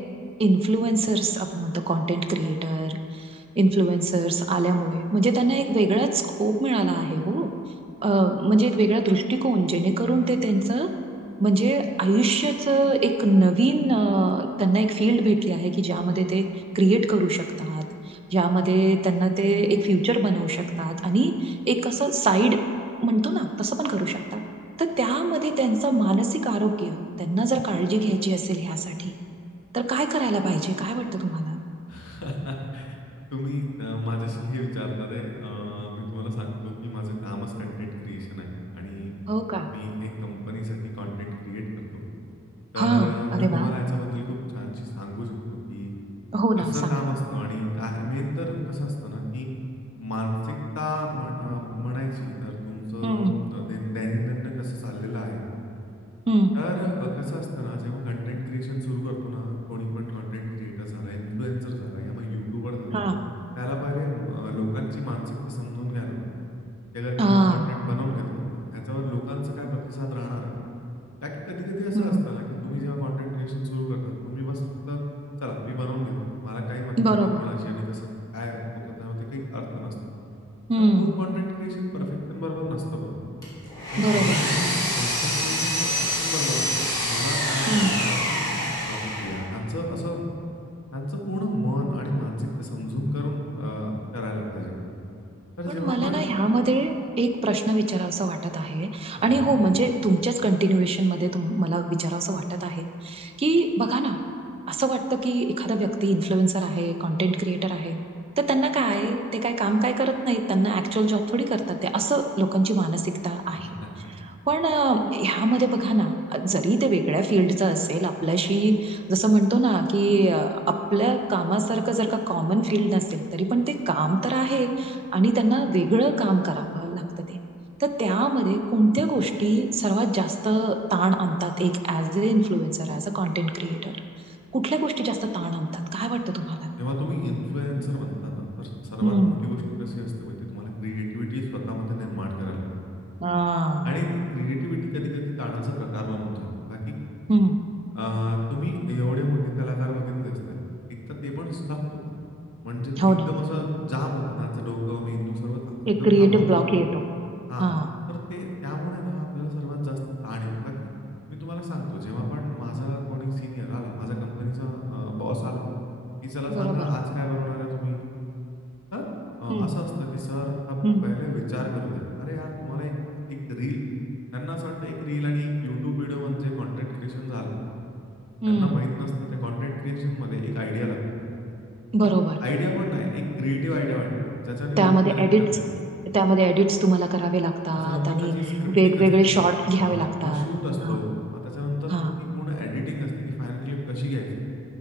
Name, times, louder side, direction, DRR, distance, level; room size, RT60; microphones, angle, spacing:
voice 1, 0.4-7.5 8.0-10.9 11.4-16.5 16.7-22.6 23.0-24.4 24.8-29.1 29.7-31.6 39.3-39.7 42.8-43.7 46.3-47.0 53.0-53.4 56.3-56.6 62.9-63.2 67.2-67.7 71.9-72.3 77.0-77.4 80.7-81.1 84.0-84.4 87.7-88.0 95.7-104.2 104.7-108.0 108.4-113.7 114.5-127.4 127.8-134.0 134.5-136.7 139.0-139.4 143.2-143.9 147.3-147.6 153.0-153.3 155.9-157.0 157.6-157.9 166.5-166.9 169.5-169.7 170.8-171.1 178.4-178.8 181.9-182.4 184.8-185.4 186.1-188.3 188.7-190.5 190.8-191.0 191.9-192.1, right 2 dB, 25° right, 7 dB, 0.4 m, -23 dB
voice 2, 31.9-33.0 33.3-39.1 39.7-42.0 42.7-45.3 45.7-45.9 46.6-49.5 50.0-55.4 56.5-63.0 63.6-66.3 66.9-70.5 71.2-74.6 74.9-75.0 75.4-78.0 78.3-78.6 79.0-79.9 80.8-83.2 83.9-86.7 87.0-88.4 88.8-90.2 90.9-94.8 95.6-96.3 99.2-99.5 113.8-113.9 136.8-142.7 143.8-146.9 147.9-150.6 150.9-151.8 152.6-156.6 157.5-157.7 158.1-160.7 161.3-165.6 166.2-168.1 168.9-169.0 169.4-172.9 173.3-173.8 174.3-177.5 178.5-181.2 182.4-185.5 187.7-189.4 189.8-194.3, left 1 dB, 85° left, 1 dB, 1.1 m, -30 dB
Power tool, 83.4-89.5, equal, 15° left, 1.7 m, -26 dB
10.0 x 4.6 x 5.6 m, 2.5 s
head